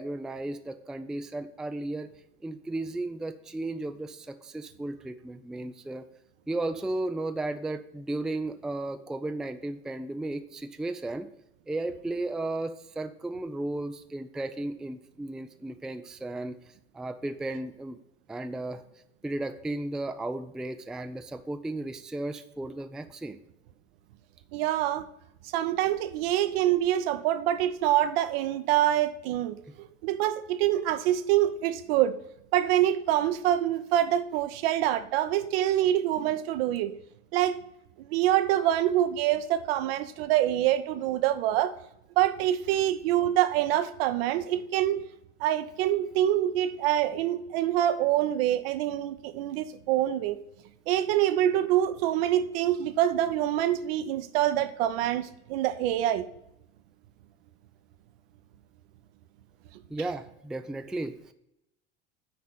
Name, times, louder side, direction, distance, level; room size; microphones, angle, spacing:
voice 1, 0.0-2.1 2.4-6.1 6.5-11.3 11.7-16.6 16.9-18.0 18.3-18.8 19.2-23.4 59.9-61.2, right 2 dB, ahead, 0.4 m, -34 dB
voice 2, 24.5-25.1 25.5-32.1 32.5-36.9 37.3-37.6 38.0-41.7 42.2-45.0 45.4-50.4 50.9-56.3, right 12 dB, 60° right, 0.8 m, -25 dB
9.5 x 4.2 x 7.2 m
figure-of-eight pair, 70°, 34 cm